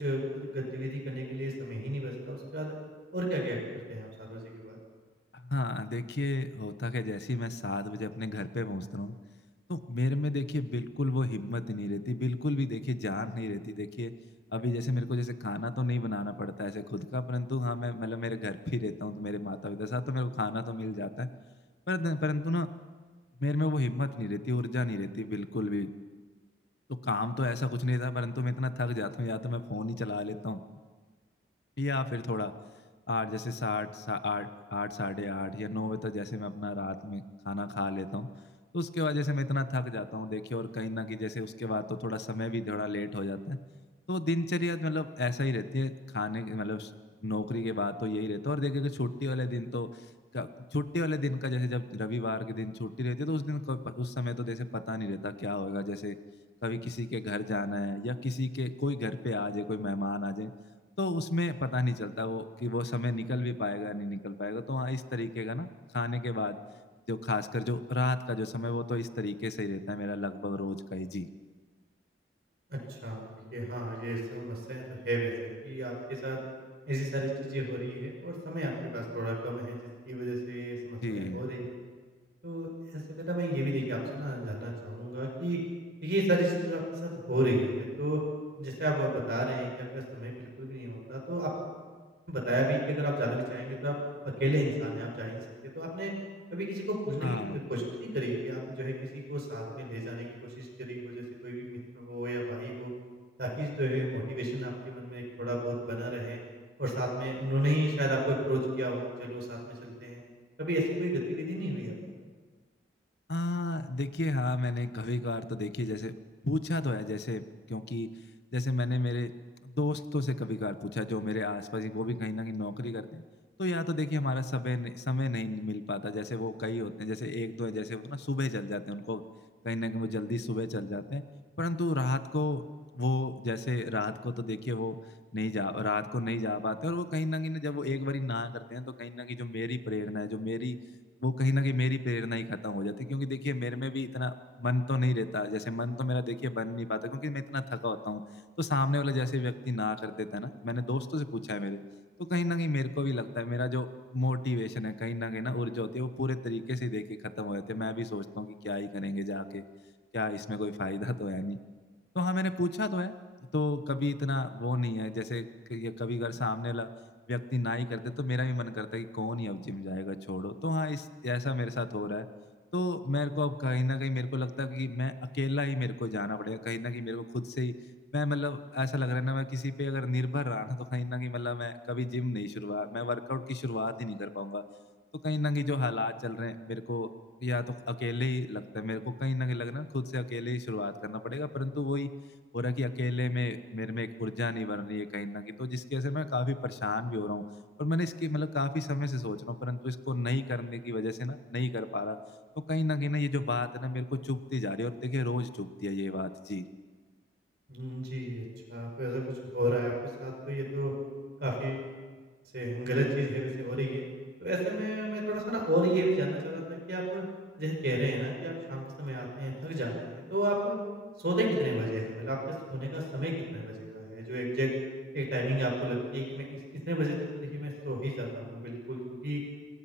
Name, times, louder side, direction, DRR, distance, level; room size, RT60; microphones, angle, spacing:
voice 1, 0.0-2.7 3.1-3.6 3.9-4.8 72.7-76.4 76.9-79.8 80.1-81.6 82.4-85.6 86.0-88.2 88.6-91.5 92.3-94.0 94.4-95.4 95.7-96.1 96.5-102.9 103.4-106.4 106.8-110.2 110.6-111.9 207.7-208.4 208.7-209.2 209.5-209.9 210.2-210.9 211.4-211.9 212.5-214.0 214.4-217.2 217.6-220.8 221.2-222.4 222.7-224.7 225.1-226.6 226.9-229.4, right 1 dB, 65° right, 0 dB, 5.7 m, -32 dB
voice 2, 5.3-9.2 9.7-14.1 14.5-21.3 21.9-22.7 23.4-25.9 26.9-30.6 31.8-32.5 33.1-38.3 38.7-43.6 44.1-46.9 47.2-49.9 50.3-56.2 56.6-60.5 61.0-65.7 65.9-66.6 67.1-71.3 81.0-81.4 97.2-97.6 113.3-116.1 116.4-118.1 118.5-119.3 119.6-123.2 123.6-129.2 129.6-131.2 131.6-132.6 132.9-135.0 135.3-140.8 141.2-148.2 148.6-151.8 152.2-153.9 154.1-159.6 160.1-161.6 162.1-163.2 163.5-166.9 167.3-172.3 172.7-177.7 178.1-184.6 185.2-187.1 187.4-192.1 192.5-197.4 197.8-202.2 202.6-206.6, left 2 dB, 65° left, 11 dB, 1.1 m, -32 dB
27.0 x 21.5 x 6.0 m, 1.4 s
head